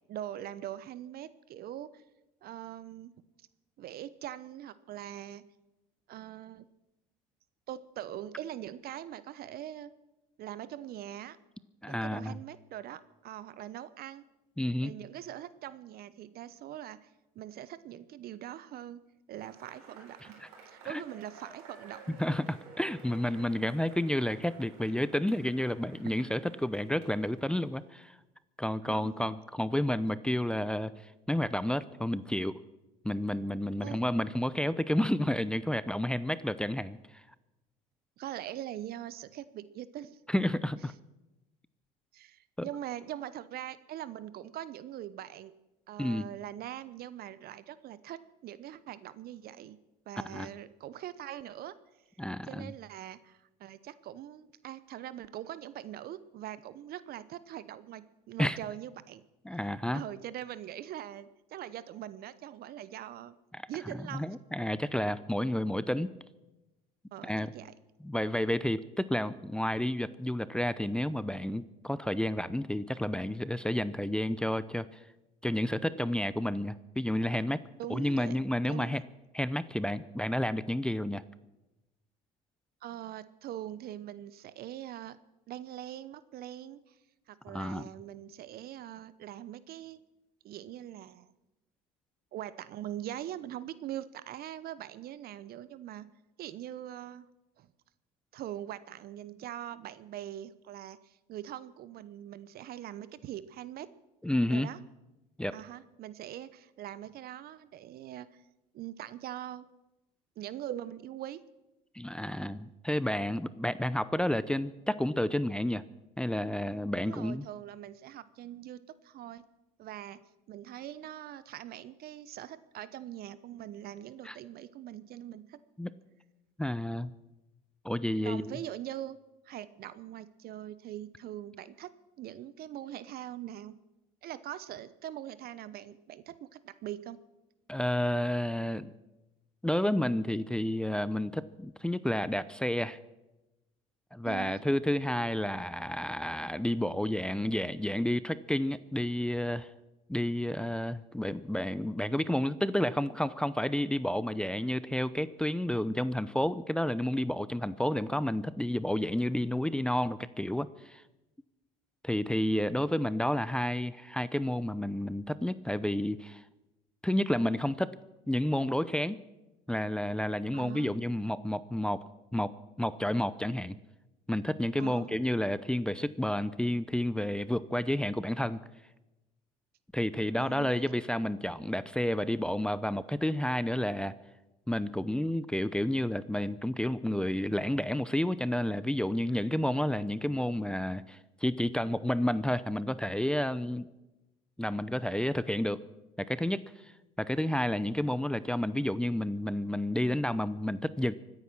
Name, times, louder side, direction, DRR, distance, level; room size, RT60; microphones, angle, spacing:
voice 1, 0.1-2.0 2.4-3.1 3.8-5.4 6.1-6.7 7.7-9.9 10.4-11.4 11.9-14.2 14.8-17.1 17.3-19.0 19.3-22.2 28.8-29.3 33.8-34.0 38.2-40.2 42.1-45.5 45.9-49.8 50.1-51.7 52.5-59.2 59.9-63.3 63.7-64.3 67.1-67.7 77.8-78.4 78.7-79.0 82.8-85.2 85.5-87.0 87.3-90.0 90.4-91.3 92.3-96.1 96.4-97.3 97.6-97.7 98.3-103.9 104.5-104.8 105.5-108.4 108.7-109.6 110.4-111.4 117.0-119.4 119.8-120.2 120.5-125.6 128.2-129.2 129.4-131.9 132.2-133.8 134.2-137.2 144.2-144.6 170.5-170.9 174.8-175.1 180.4-180.8, right 12 dB, 55° right, 16 dB, 0.9 m, -42 dB
voice 2, 11.8-12.3 14.6-14.9 20.4-20.5 20.9-21.0 22.2-28.2 28.6-30.9 31.3-32.6 33.0-37.0 40.3-40.9 42.6-42.7 46.0-46.3 50.3-50.5 52.2-52.7 58.4-58.6 59.5-60.0 63.5-63.6 64.1-66.1 67.2-67.5 68.0-74.9 75.4-77.6 77.9-79.0 79.3-81.2 87.5-87.9 104.2-104.7 105.4-105.5 111.9-115.8 116.2-117.4 124.2-124.4 125.8-125.9 126.6-127.1 127.8-128.6 137.7-138.9 139.6-143.0 144.1-149.7 150.1-161.0 162.0-166.4 167.0-167.9 168.3-169.2 169.7-172.0 172.3-172.5 172.8-173.8 174.3-178.6 179.9-184.1 184.7-193.9 194.6-195.8 196.2-196.9 197.2-201.1, left 1 dB, 5° left, 16 dB, 0.6 m, -30 dB
Cheering / Applause / Crowd, 19.4-28.0, right 4 dB, 85° right, 4.4 m, -53 dB
24.0 x 9.8 x 6.1 m, 1.0 s
hypercardioid pair, 80°, 19 cm